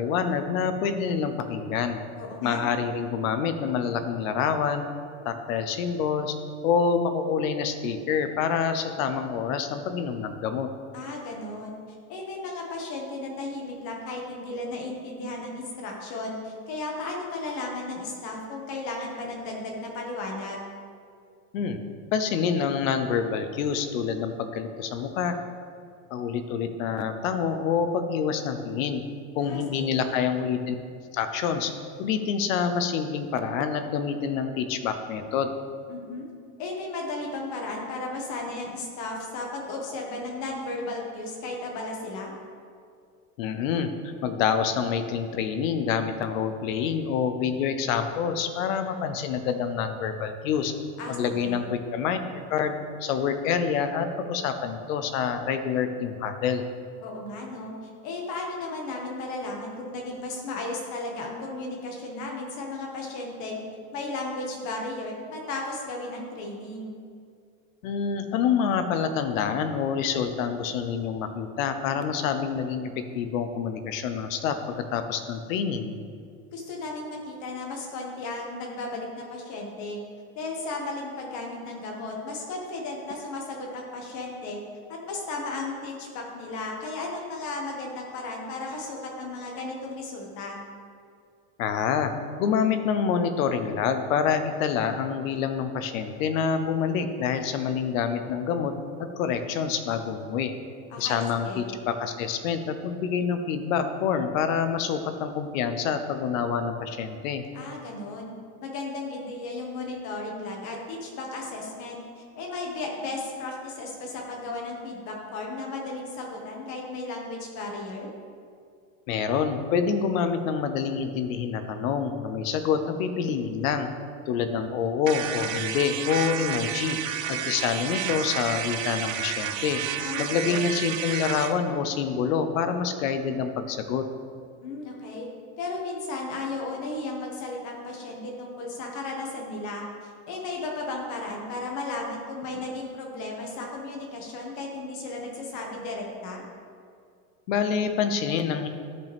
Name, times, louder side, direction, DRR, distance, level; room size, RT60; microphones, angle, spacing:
voice 1, 0.0-2.0 2.4-4.9 5.2-6.3 6.6-10.7 21.5-21.8 22.1-25.4 26.1-29.0 29.4-30.8 31.1-31.7 32.0-35.5 43.4-50.7 51.1-52.2 52.5-52.7 53.0-56.6 67.8-76.0 91.6-92.1 92.4-98.7 99.0-100.5 101.0-107.4 119.1-123.9 124.3-127.0 127.3-129.8 130.2-134.0 147.5-148.7, left 7 dB, 70° left, 9 dB, 0.9 m, -27 dB
voice 2, 2.2-2.8 10.9-11.8 12.1-20.6 29.4-30.2 35.9-36.3 36.6-42.3 51.0-51.6 57.0-57.7 58.0-63.6 63.9-66.9 76.5-80.0 80.3-84.6 84.9-90.6 100.9-101.7 107.5-108.3 108.6-118.1 130.0-130.7 134.6-135.3 135.6-146.4, left 2 dB, 45° left, 0 dB, 1.8 m, -35 dB
sound 1, 125.1-131.6, right 10 dB, 80° right, 0.8 m, -31 dB
13.5 x 5.4 x 3.6 m, 2.2 s
supercardioid pair, 145°, 40 cm